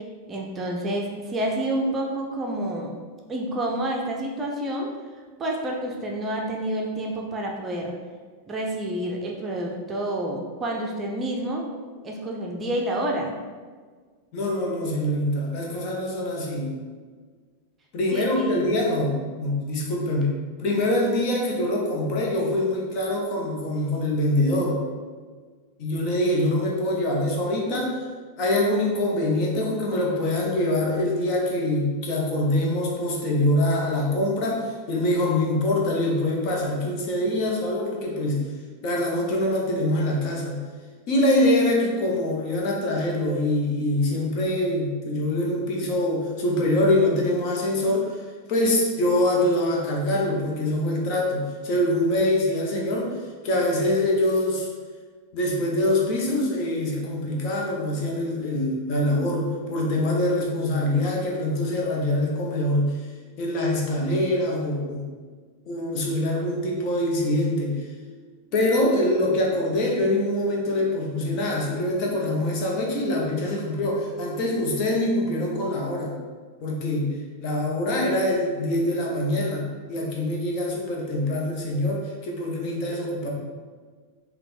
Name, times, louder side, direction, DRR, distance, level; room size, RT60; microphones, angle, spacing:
voice 1, 0.3-2.9 3.3-4.9 5.4-7.9 8.5-11.7 12.0-13.4 18.1-18.6, right 1 dB, 20° right, -1 dB, 0.6 m, -28 dB
voice 2, 14.3-16.7 17.9-20.3 20.6-24.8 25.8-28.0 28.4-38.4 38.8-40.6 41.1-48.2 48.5-53.1 53.4-54.7 55.3-63.0 63.4-65.0 65.7-67.8 68.5-76.1 76.6-77.1 77.4-83.3, left 1 dB, 40° left, -2 dB, 1.0 m, -24 dB
5.9 x 2.4 x 3.3 m, 1.5 s
figure-of-eight pair, 90°, 0 cm